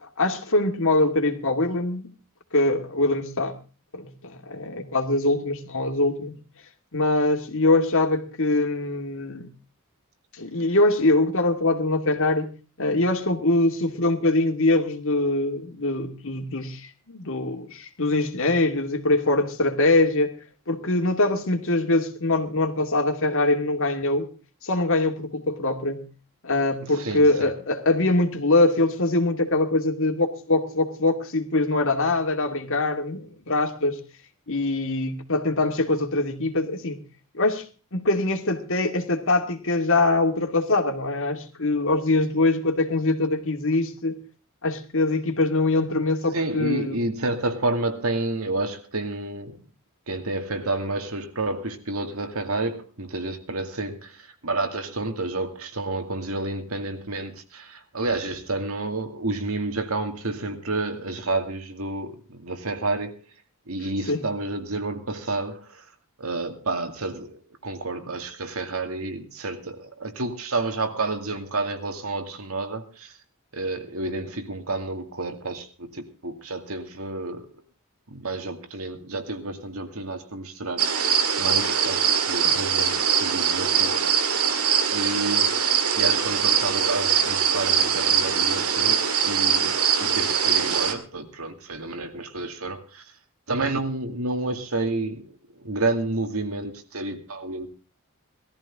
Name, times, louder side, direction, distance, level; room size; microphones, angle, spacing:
voice 1, 0.0-2.1 2.5-3.6 3.9-6.4 6.9-9.5 10.4-12.5 12.8-20.3 20.7-24.3 24.6-26.1 26.4-34.0 34.5-37.0 37.3-37.7 37.9-44.2 44.6-47.1 64.1-64.2, left 2 dB, 65° left, 2.5 m, -23 dB
voice 2, 27.0-27.5 46.3-49.6 50.1-63.2 63.7-65.8 66.2-73.2 73.5-77.5 78.1-80.9 81.4-84.0 84.9-89.7 90.0-93.1 93.5-95.2 95.6-97.7, right 2 dB, 70° right, 2.5 m, -30 dB
sound 1, 80.8-90.9, right 7 dB, 90° right, 2.3 m, -22 dB
19.5 x 14.0 x 3.6 m
head